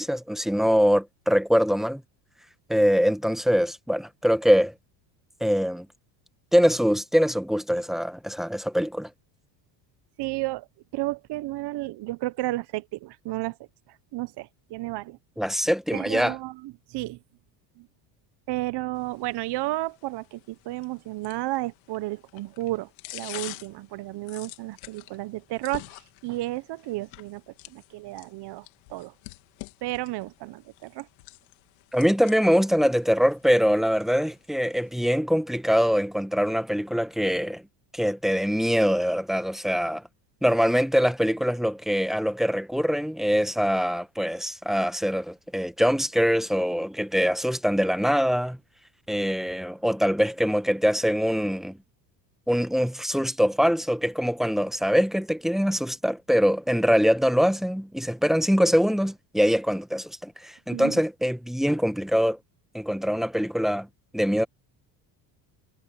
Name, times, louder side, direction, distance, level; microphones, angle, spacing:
voice 1, 0.0-2.0 2.7-4.7 5.4-5.9 6.5-9.1 15.4-16.4 31.9-37.6 37.9-40.0 40.4-48.6 49.1-51.8 52.5-62.4 62.7-63.9 64.1-64.4, equal, ahead, 1.1 m, -23 dB
voice 2, 10.2-10.7 10.9-13.6 14.1-15.2 15.9-17.2 17.8-17.9 18.5-29.1 29.8-31.1 60.7-61.0, right 18 dB, 55° right, 1.0 m, -32 dB
sound 1, 18.9-34.9, left 23 dB, 85° left, 2.2 m, -47 dB
supercardioid pair, 95°, 50 cm